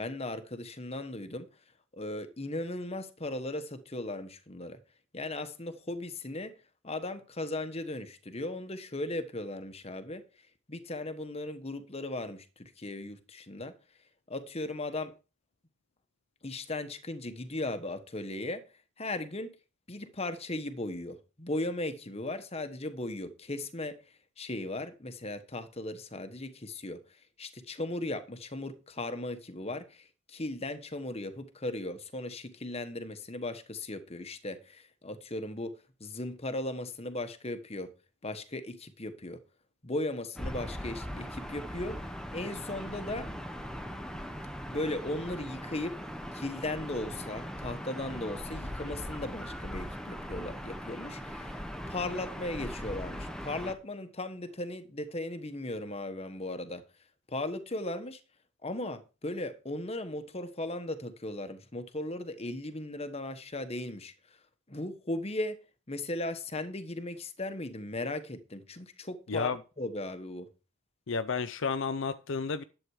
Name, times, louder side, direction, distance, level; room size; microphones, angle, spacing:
voice 1, 0.0-1.5 1.9-4.8 5.1-6.5 6.8-10.2 10.7-13.7 14.3-15.1 16.4-18.6 19.0-19.5 19.9-24.0 24.4-27.0 27.4-35.7 36.0-37.9 38.2-39.4 39.8-41.9 42.3-43.3 44.6-45.9 46.3-51.6 51.9-56.8 57.3-58.2 58.6-64.1 64.7-65.6 65.9-70.5, left 2 dB, 30° left, 1.2 m, -37 dB
Gull seagull / Ocean, 40.3-53.7, equal, 5° left, 1.2 m, -40 dB
voice 2, 69.3-69.6 71.1-72.6, left 5 dB, 65° left, 0.6 m, -31 dB
11.5 x 8.5 x 4.8 m
head